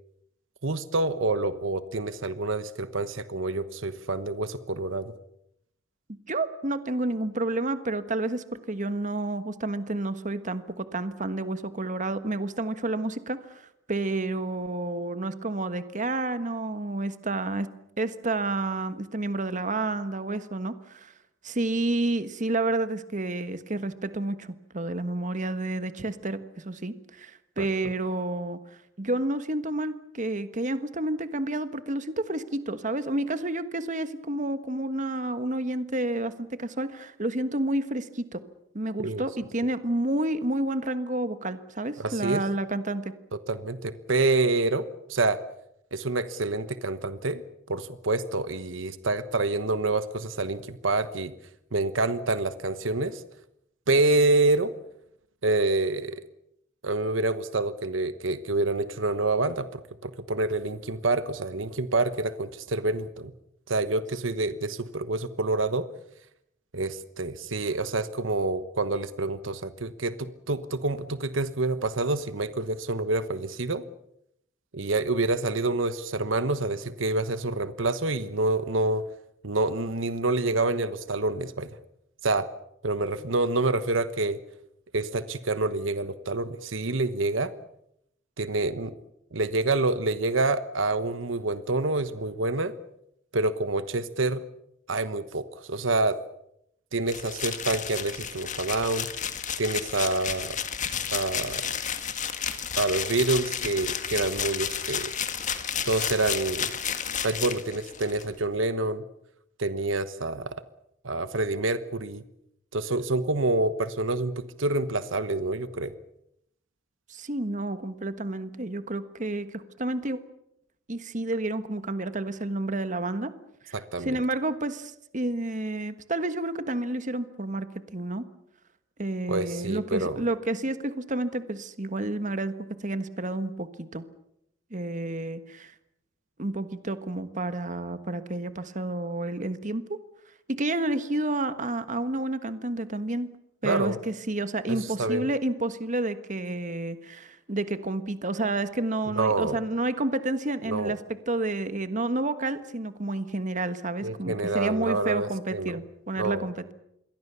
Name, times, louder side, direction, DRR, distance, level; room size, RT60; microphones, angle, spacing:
voice 1, 0.6-5.1 27.6-27.7 39.0-39.2 42.0-42.4 43.5-44.8 45.1-45.4 45.9-47.4 47.7-51.3 51.7-53.2 53.9-54.7 55.4-56.2 56.8-63.3 63.7-65.8 66.7-73.8 74.7-79.0 79.4-81.7 82.2-82.5 82.8-84.4 84.9-87.5 88.4-88.9 89.3-92.7 93.3-94.4 94.9-96.2 96.9-99.1 99.6-100.6 101.1-101.6 102.8-105.1 105.8-106.7 107.2-109.0 109.6-110.5 111.0-112.2 112.7-115.9 123.7-124.2 129.3-130.2 143.6-144.0 144.7-145.3 149.2-149.6 150.7-150.9 154.0-155.8 156.2-156.4, right 2 dB, 75° right, 13 dB, 1.2 m, -27 dB
voice 2, 6.1-17.7 18.0-21.1 21.4-28.6 29.0-38.4 38.7-43.1 117.1-120.2 120.9-123.3 123.6-128.2 129.0-132.5 132.8-134.1 134.7-135.7 136.4-140.0 140.5-143.3 143.6-156.7, right 2 dB, 40° right, 11 dB, 1.4 m, -30 dB
sound 1, 97.1-108.2, left 8 dB, 40° left, 1.8 m, -32 dB
27.5 x 22.5 x 6.9 m, 0.79 s
head